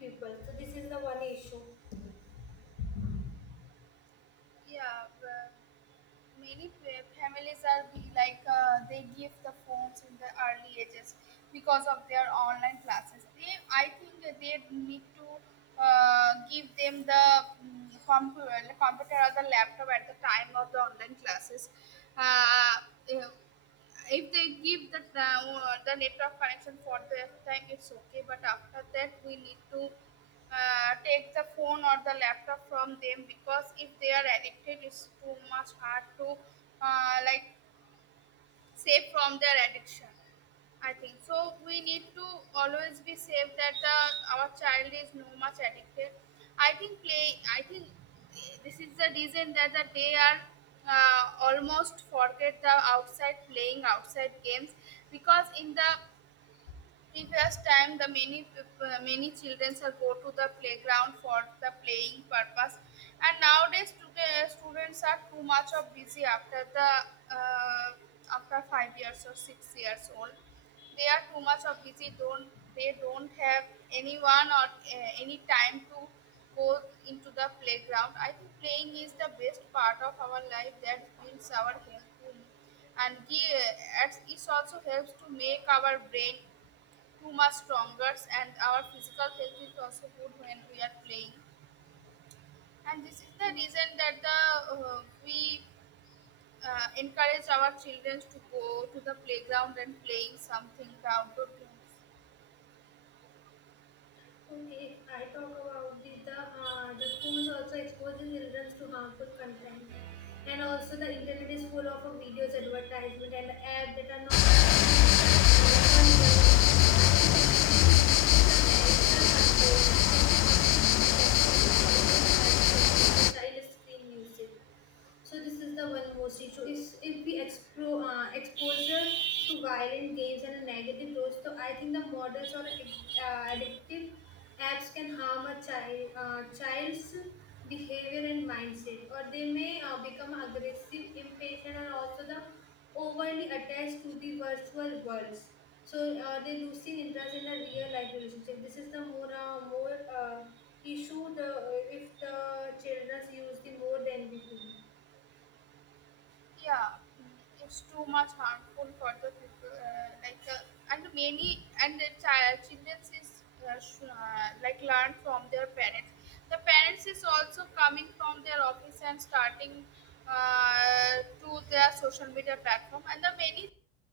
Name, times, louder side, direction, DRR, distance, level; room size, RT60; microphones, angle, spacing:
voice 1, 0.0-1.6 1.9-2.1 2.3-3.4 8.9-9.0 26.8-27.1 53.5-53.7 69.3-69.5 70.8-71.0 72.0-72.1 78.9-79.2 85.5-85.6 93.2-93.6 104.5-109.8 110.5-115.4 115.9-124.5 125.2-129.1 129.5-134.1 134.6-137.3 137.6-142.5 142.9-145.5 145.9-150.4 150.8-154.7 170.0-170.1 171.6-171.8, left 6 dB, 65° left, 1 dB, 7.3 m, -39 dB
voice 2, 4.7-5.5 6.6-7.8 8.2-9.3 9.7-9.9 10.2-10.8 11.7-13.0 13.4-13.9 14.2-15.4 15.8-20.9 21.2-21.4 22.2-22.8 23.1-23.3 24.1-26.6 26.9-27.6 28.1-28.6 28.9-29.9 30.5-33.2 33.5-34.4 34.7-34.8 35.2-36.4 36.8-37.4 38.9-39.7 40.8-45.7 46.0-46.1 46.6-47.8 48.4-48.5 48.8-50.4 50.9-54.7 55.3-56.0 57.1-58.4 58.8-62.7 63.2-63.9 64.2-65.8 66.2-67.0 67.3-67.9 68.3-69.1 69.8-70.3 71.0-71.7 72.0-72.4 72.8-73.6 73.9-76.1 76.6-76.8 77.1-78.3 78.6-81.0 81.5-81.8 83.0-84.1 84.5-86.4 87.2-88.9 89.2-89.5 89.8-89.9 90.2-91.3 92.9-93.1 93.4-95.0 95.3-95.6 96.6-98.2 98.5-100.6 101.0-101.5 106.6-107.5 128.6-129.6 132.4-133.2 133.5-133.7 147.3-147.5 156.6-157.0 157.9-159.1 159.6-160.6 160.9-162.6 162.9-163.0 163.6-166.0 166.7-167.5 167.8-168.7 169.0-169.8 170.3-173.7, right 13 dB, 30° right, 20 dB, 0.9 m, -30 dB
sound 1, 109.9-115.5, right 11 dB, 75° right, 1.9 m, -50 dB
sound 2, 114.3-123.3, left 16 dB, 35° left, 0.9 m, -22 dB
18.0 x 14.5 x 4.9 m, 0.40 s
figure-of-eight pair, 75°, 35 cm